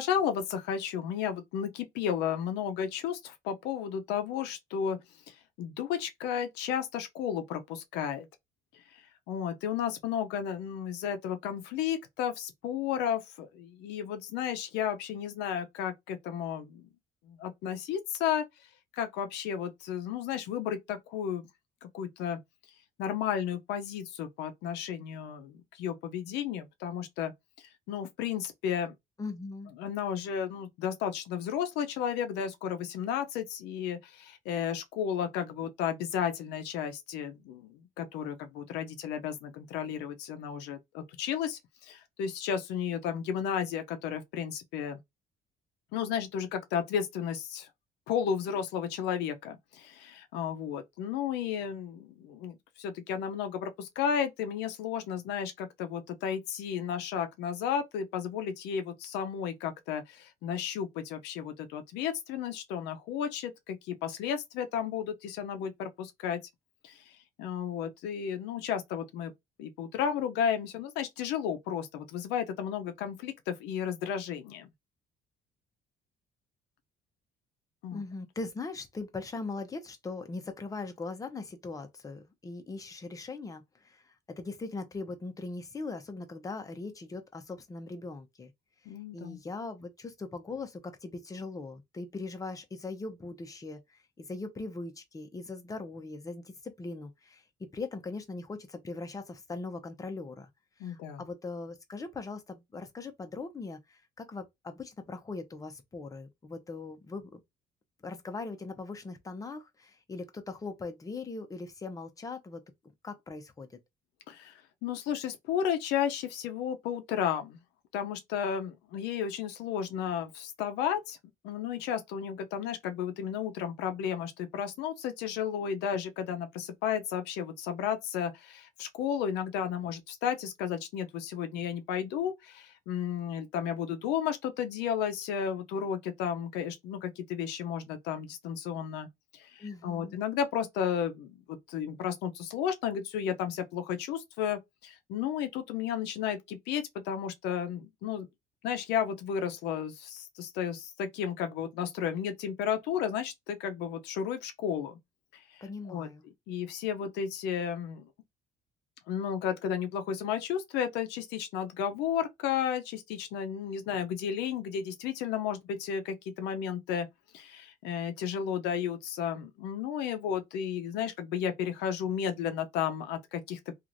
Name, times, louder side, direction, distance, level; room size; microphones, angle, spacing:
voice 1, 0.0-5.0 5.3-8.3 9.3-16.9 17.3-18.4 18.9-21.5 21.8-22.4 23.0-27.3 27.6-28.9 29.8-45.0 45.9-47.7 48.1-66.4 66.8-67.1 67.4-69.3 69.6-74.7 77.8-78.0 88.9-89.4 100.8-101.2 114.3-114.5 114.8-117.6 117.9-121.2 121.4-139.1 139.3-148.3 148.6-155.0 155.3-155.6 155.9-156.1 156.5-158.1 159.1-167.1 167.3-173.8, left 8 dB, 90° left, 0.6 m, -33 dB
voice 2, 29.2-29.7 77.9-88.5 89.1-97.4 97.7-100.5 100.8-107.4 108.0-113.7 139.6-140.2 155.6-156.3, left 3 dB, 20° left, 0.7 m, -40 dB
3.0 x 2.5 x 2.5 m
cardioid pair, 110°, 17 cm